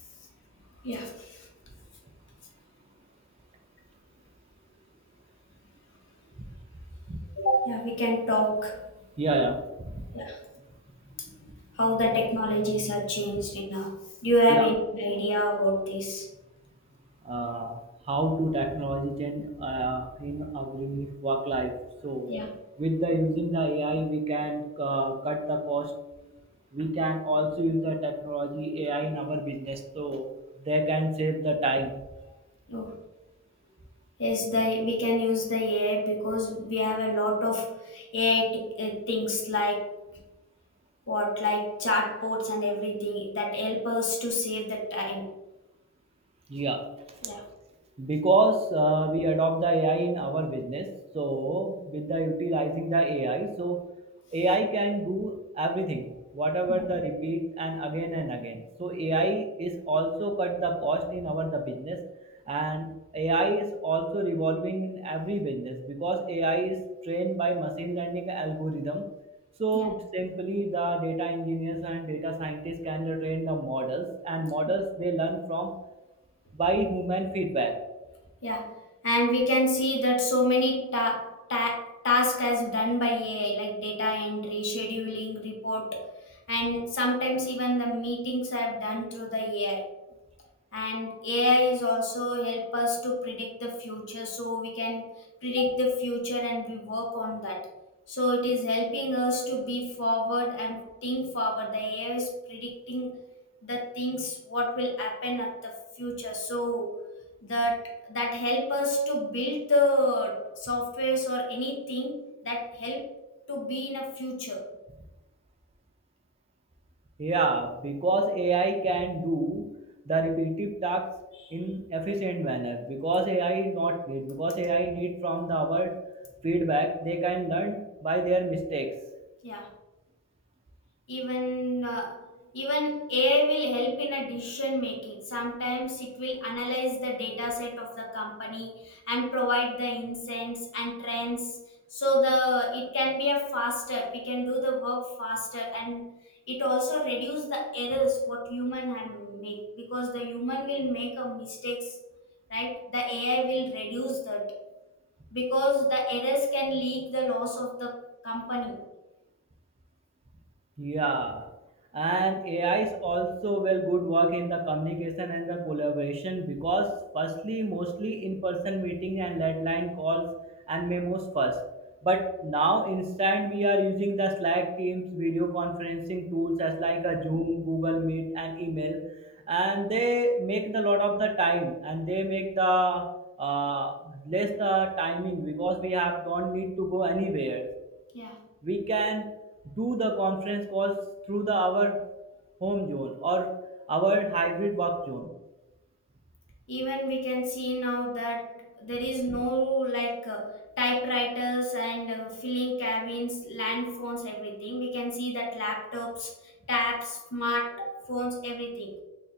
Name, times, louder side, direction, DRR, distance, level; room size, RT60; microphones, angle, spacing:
voice 1, 0.8-1.5 7.4-8.9 10.1-10.4 11.1-13.9 14.2-16.3 19.8-19.9 20.4-20.5 22.3-22.5 32.7-32.9 34.2-39.9 41.1-45.3 47.2-47.4 56.7-56.9 69.7-69.9 78.4-78.7 79.0-86.0 86.5-89.8 90.7-95.0 95.4-97.6 98.1-103.1 103.6-107.0 107.4-113.0 113.5-114.6 121.5-121.6 129.4-129.7 131.1-132.2 132.5-141.6 141.9-146.0 146.5-151.9 152.5-154.5 155.3-157.9 158.2-158.8 188.1-188.4 196.7-206.3 206.7-208.9, left 1 dB, 60° left, 0 dB, 0.8 m, -28 dB
voice 2, 9.2-10.0 14.5-14.7 17.2-17.8 18.1-21.7 22.0-22.3 22.8-25.9 26.7-30.3 30.7-32.0 46.5-46.8 48.0-50.9 51.1-53.8 54.3-62.0 62.5-62.9 63.1-66.8 67.0-69.1 69.6-75.7 76.5-77.8 117.2-119.6 120.1-121.1 121.5-125.9 126.4-128.9 160.8-161.5 161.9-166.9 167.1-170.3 170.7-171.6 172.0-179.0 179.5-183.0 183.4-187.7 188.6-189.2 189.6-191.0 191.3-192.0 192.6-193.5 193.9-195.3, right 2 dB, 30° right, 4 dB, 0.4 m, -28 dB
4.1 x 2.6 x 2.4 m, 0.99 s
head